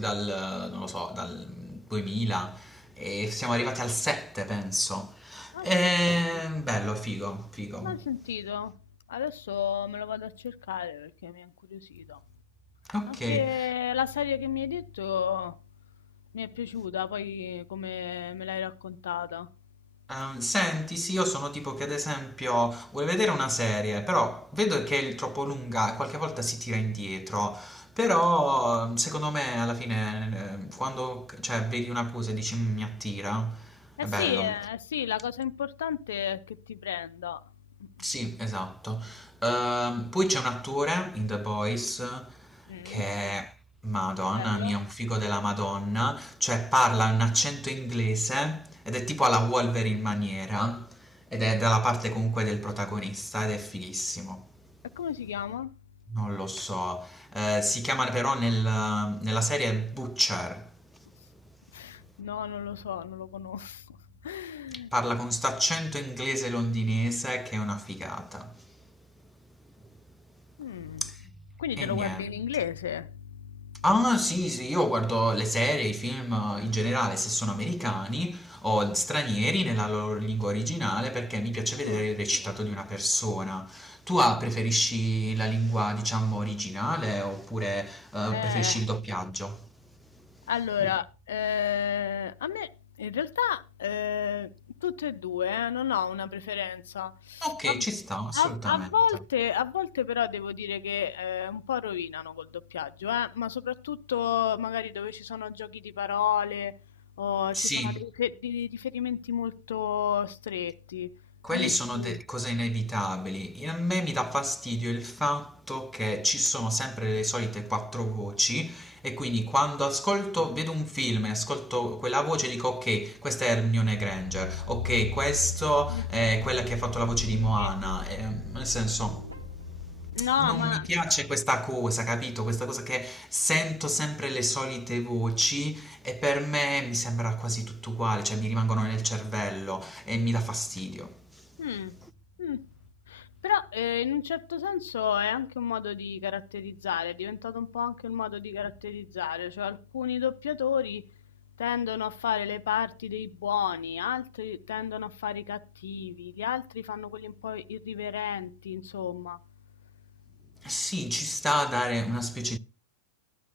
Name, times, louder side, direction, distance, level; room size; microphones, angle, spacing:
voice 1, 0.0-8.0 12.9-13.5 20.1-34.5 38.0-43.6 43.8-54.5 56.1-60.7 64.7-68.8 71.0-71.3 71.8-72.3 73.8-89.7 90.8-90.9 97.4-98.9 107.5-108.0 111.4-129.3 130.2-141.5 142.0-142.1 160.6-162.6, equal, ahead, 0.5 m, -29 dB
voice 2, 7.8-8.7 9.1-12.2 13.1-15.6 16.3-19.5 34.0-37.4 42.7-43.0 44.4-44.7 55.0-55.7 61.7-63.8 64.2-64.9 70.6-71.0 71.6-73.1 81.7-82.0 88.3-88.8 90.5-92.7 93.0-94.5 94.8-97.8 98.3-106.7 107.2-111.1 111.5-112.2 125.9-126.6 127.6-127.7 130.1-130.9 141.6-141.9 142.4-142.6 143.1-151.0 151.6-159.4, left 9 dB, 60° left, 0.4 m, -31 dB
sound 1, 123.8-132.3, left 5 dB, 80° right, 1.6 m, -37 dB
13.5 x 11.5 x 2.3 m
figure-of-eight pair, 90°, 0 cm